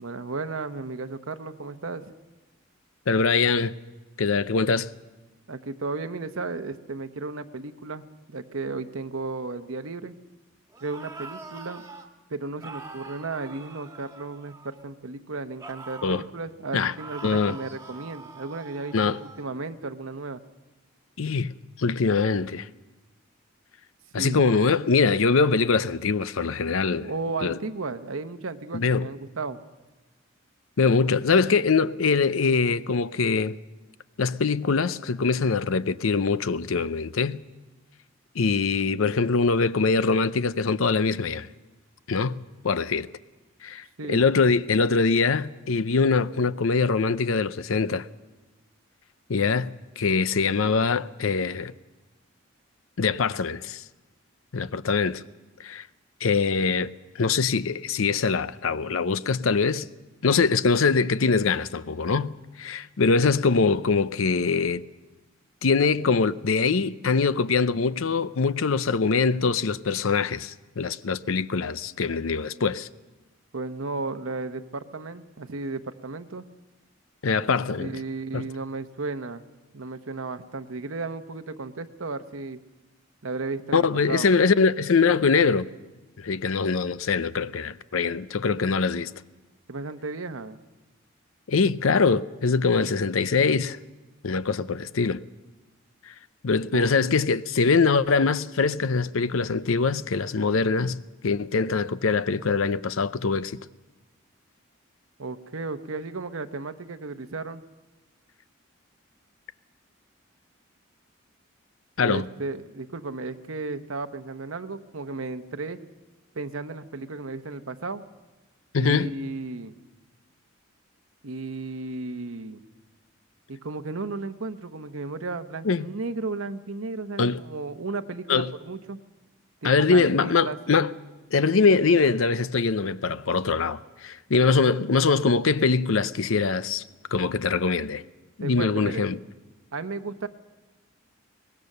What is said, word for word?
Buenas, buenas, mi amigazo Carlos, ¿cómo estás? Tal Brian, ¿qué tal? ¿Qué cuentas? Aquí todo bien, mire, ¿sabes? Este, me quiero una película, ya que hoy tengo el día libre. Quiero una película, pero no se me ocurre nada. Y dije, no, Carlos, un experto en películas, le encanta ver Oh, películas. A ver si tiene ah, alguna que me no, recomiende, alguna que haya visto no. últimamente, alguna nueva. Y últimamente, así como Sí, nueva, mira, yo veo películas antiguas por lo general. o las antiguas, hay muchas antiguas que me han Veo, gustado. veo mucho. ¿Sabes qué? No, eh, eh, como que las películas se comienzan a repetir mucho últimamente. Y, por ejemplo, uno ve comedias románticas que son todas la misma ya, ¿no? Por decirte. El Sí, otro, di- el otro día eh, vi una, una comedia romántica de los sesenta, ¿ya? Que se llamaba eh, The Apartments, el apartamento. Eh, no sé si, si esa la, la, la buscas tal vez. No sé, es que no sé de qué tienes ganas tampoco, ¿no? Pero esa es como, como que tiene como, de ahí han ido copiando mucho, mucho los argumentos y los personajes, las, las películas que me digo después. pues no, la de departamento, así de departamentos. Eh, Sí, Apartment. no me suena, no me suena bastante. Si quieres, dame un poquito de contexto, a ver si la habré visto en No, algún pues, es en, lado. es en- es en blanco y negro. Así que no, no, no sé, no creo que era por ahí. Yo creo que no la has visto. Es bastante vieja. Y claro, es de como el sesenta y seis, una cosa por el estilo. Pero, pero ¿sabes qué? Es que se ven ahora más frescas esas películas antiguas que las modernas que intentan copiar la película del año pasado que tuvo éxito. Ok, ok, así como que la temática que utilizaron, Aló. este, discúlpame, es que estaba pensando en algo, como que me entré pensando en las películas que me he visto en el pasado Ujú. y, y, y como que no, no la encuentro, como que memoria blanco y Mm. negro, blanco y negro, sale Al- como una película por al- mucho, A tipo ver, dime, ma- ma- Cantinflas. ma- a ver, dime, dime, tal vez estoy yéndome para, por otro lado. Dime más o menos, más o menos como qué películas quisieras como que te recomiende. Te Dime cuento, algún mire, ejemplo. a mí me gusta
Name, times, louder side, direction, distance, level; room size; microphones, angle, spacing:
voice 1, 0.0-2.1 5.5-10.1 10.8-11.8 12.3-20.4 24.2-24.4 27.0-29.6 44.0-44.2 73.5-76.4 77.4-79.4 79.7-82.6 83.2-84.3 89.7-90.6 92.7-92.9 96.7-96.9 105.2-107.6 112.0-115.8 116.3-118.0 118.7-119.7 121.2-122.6 123.5-129.0 129.6-130.6 138.4-139.1 139.7-140.3, right 3 dB, 85° right, 1.0 m, -34 dB
voice 2, 3.1-3.7 4.2-4.9 16.0-16.2 16.7-16.9 17.2-17.6 18.9-19.2 21.2-22.7 24.1-27.1 27.4-27.6 28.7-29.1 30.8-33.6 34.2-37.4 38.3-41.5 42.1-43.1 43.6-48.1 49.3-51.7 53.0-53.8 54.5-55.2 55.6-55.8 56.2-56.9 57.2-59.9 60.2-64.8 65.6-72.9 77.2-78.0 78.3-78.5 83.7-85.7 86.2-89.1 91.5-93.8 94.2-95.2 96.1-96.2 96.4-103.6 112.0-112.3 118.7-119.1 125.6-125.9 127.2-127.4 128.3-128.5 129.6-130.9 131.3-136.8 137.1-138.0 138.4-139.2, left 4 dB, 85° left, 0.6 m, -23 dB
sound 1, 10.7-12.1 12.6-14.9 15.6-16.3 17.0-19.4, right 4 dB, 15° right, 1.4 m, -44 dB
23.5 x 19.5 x 6.6 m
head